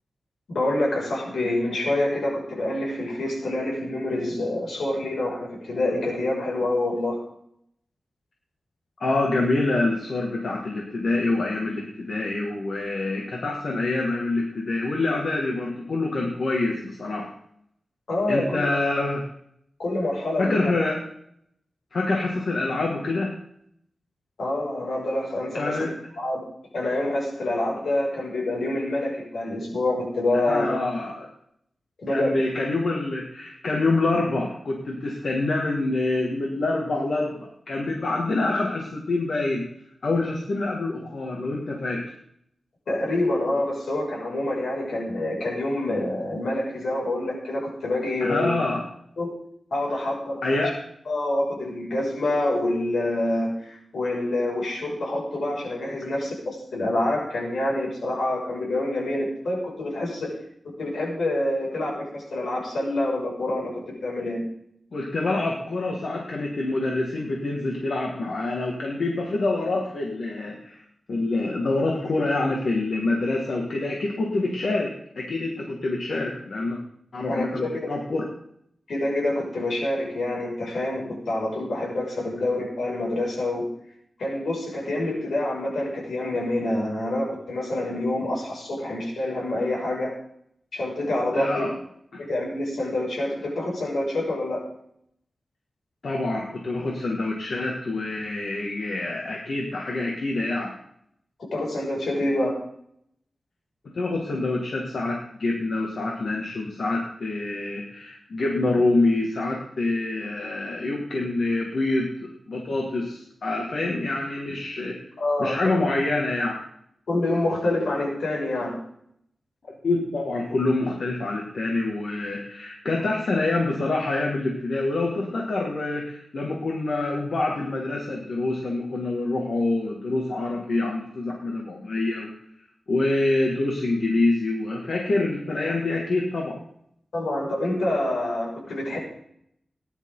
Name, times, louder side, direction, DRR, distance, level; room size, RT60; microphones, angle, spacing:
voice 1, 0.5-7.2 18.1-18.6 19.8-20.7 24.4-25.9 26.2-26.4 26.7-30.8 32.0-32.4 42.9-48.5 49.2-49.4 49.7-50.4 51.1-60.4 60.6-64.4 77.3-77.9 78.9-83.6 84.2-90.1 90.7-91.6 92.2-94.6 101.4-102.6 115.2-115.7 117.1-118.8 137.1-139.1, left 1 dB, 85° left, -3 dB, 6.4 m, -27 dB
voice 2, 9.0-17.3 18.3-19.2 20.4-21.0 21.9-23.3 25.5-25.9 30.5-31.3 32.1-39.7 40.0-42.0 48.2-48.8 50.0-50.1 50.4-50.7 64.9-70.8 71.1-76.8 77.1-78.3 91.3-91.7 92.1-92.2 96.0-100.7 103.9-115.0 115.4-116.6 119.8-132.3 132.9-136.6, left 2 dB, 70° left, -1 dB, 2.2 m, -26 dB
18.5 x 11.0 x 3.9 m, 0.72 s
wide cardioid pair, 100°, 0 cm